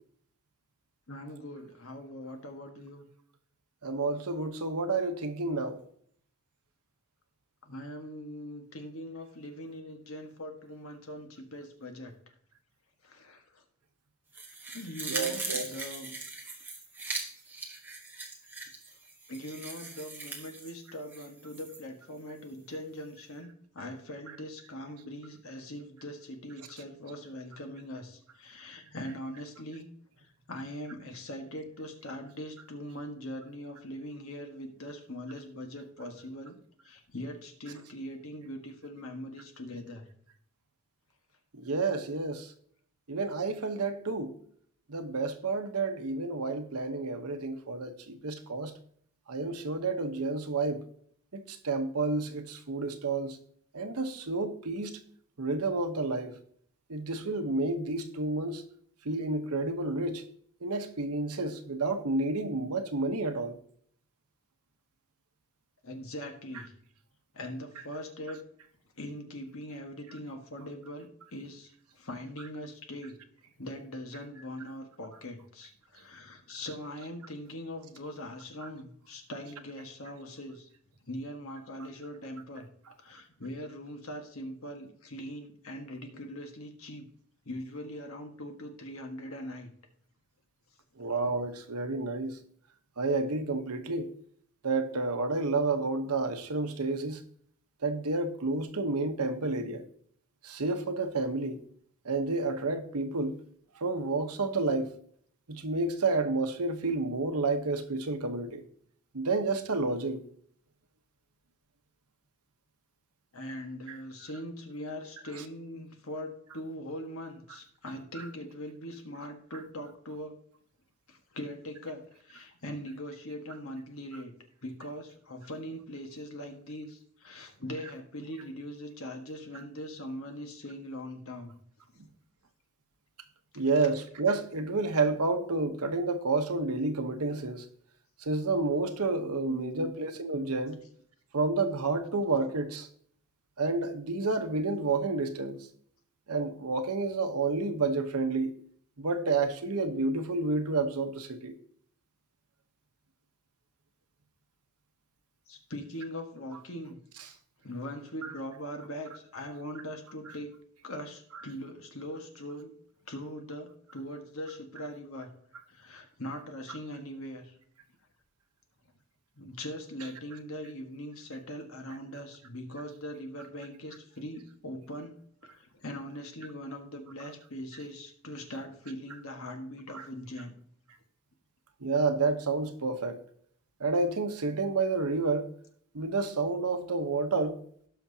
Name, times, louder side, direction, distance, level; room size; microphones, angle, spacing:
voice 1, 1.1-3.1 7.6-12.1 13.0-13.6 14.7-16.2 19.3-29.9 30.2-36.6 36.8-40.1 65.8-66.7 67.3-68.4 68.9-73.2 73.6-80.7 81.0-82.7 83.0-87.1 87.4-89.7 113.3-120.3 121.1-124.3 124.6-131.5 139.5-139.9 140.3-140.5 155.5-157.0 157.6-160.5 160.8-162.7 163.0-165.3 165.7-167.5 169.4-175.1 175.4-180.5, equal, 70° left, 1.5 m, -41 dB
voice 2, 3.8-5.8 15.1-15.7 41.5-42.5 43.1-44.3 44.9-48.7 49.3-50.9 51.3-53.4 53.7-55.0 55.4-56.3 56.9-58.6 59.0-60.2 60.6-63.6 78.6-78.7 81.8-81.9 91.0-92.4 93.0-94.1 94.6-97.2 97.8-99.8 100.4-101.6 102.0-103.4 103.8-104.9 105.5-108.6 109.1-110.2 113.9-114.0 115.3-115.4 117.5-117.6 133.5-137.7 138.2-140.8 141.3-142.9 143.6-145.6 146.3-148.5 149.0-151.5 158.2-158.3 179.9-180.1 181.8-183.2 183.8-185.5 185.9-187.6, right 3 dB, 85° right, 1.0 m, -30 dB
sound 1, 14.3-21.8 22.2-22.3, right 3 dB, 10° right, 1.2 m, -40 dB
17.5 x 5.9 x 2.8 m
head